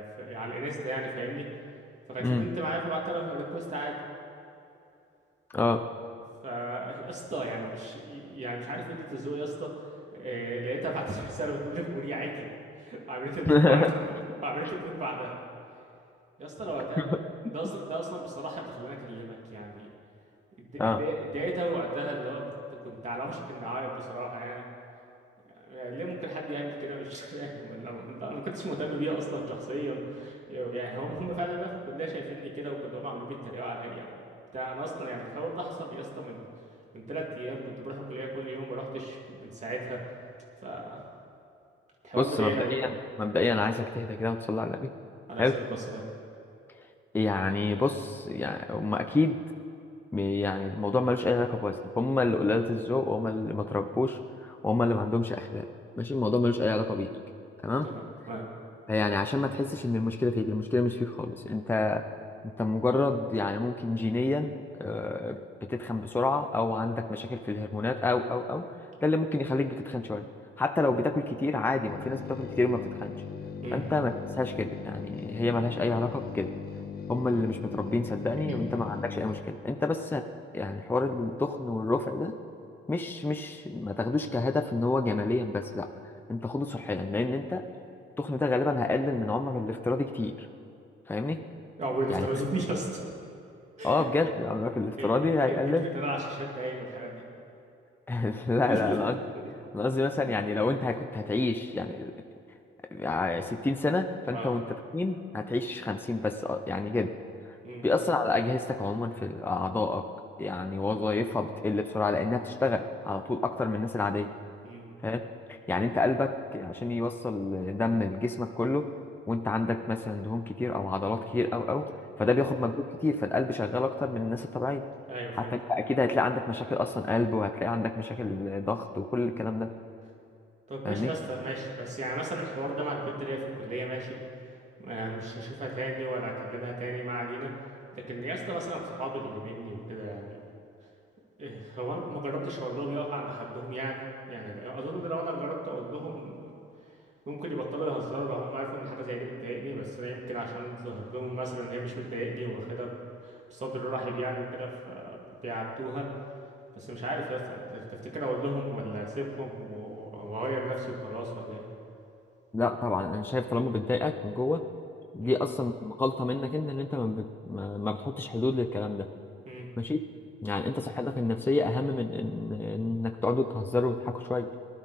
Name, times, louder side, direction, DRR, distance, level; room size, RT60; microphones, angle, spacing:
voice 1, 0.0-1.5 2.1-4.0 6.4-12.5 12.8-13.9 14.4-15.4 16.4-17.0 17.5-19.9 20.6-22.4 22.8-24.6 25.7-34.1 34.5-36.4 36.9-40.0 40.6-41.0 42.0-42.7 45.3-46.0 57.8-58.0 58.3-58.4 73.6-73.8 78.4-78.6 91.8-92.9 93.8-94.0 95.0-97.2 98.7-99.0 99.3-99.5 100.3-100.4 104.3-104.5 107.6-107.8 114.6-114.9 122.3-122.4 125.1-125.5 130.7-134.2 134.8-137.5 137.9-140.4 141.4-144.0 144.3-146.5 147.3-152.9 153.2-156.1 156.7-161.6 165.2-165.4 169.5-169.7 170.5-170.7, right 1 dB, 35° right, -1 dB, 2.3 m, -35 dB
voice 2, 13.5-13.9 17.0-17.2 20.8-21.0 42.2-42.9 43.2-44.9 45.4-45.6 47.1-49.4 50.1-55.7 56.0-57.1 57.6-57.9 58.9-62.0 62.4-68.7 69.0-70.3 70.6-73.1 73.7-76.5 77.1-80.3 80.5-82.3 82.9-85.9 86.3-87.6 88.2-90.5 91.1-91.4 92.1-92.3 93.8-95.9 98.1-99.1 99.7-102.1 102.9-104.7 104.9-107.1 107.8-110.1 110.4-114.3 115.0-115.2 115.5-118.9 119.3-121.9 122.2-122.7 123.0-124.8 125.3-129.7 130.8-131.1 162.5-164.6 165.1-169.1 169.8-170.0 170.4-174.5, left 3 dB, 10° left, 5 dB, 0.5 m, -28 dB
sound 1, 71.9-79.4, left 6 dB, 50° left, 0.7 m, -39 dB
19.0 x 12.5 x 4.1 m, 2.7 s
wide cardioid pair, 175°, 21 cm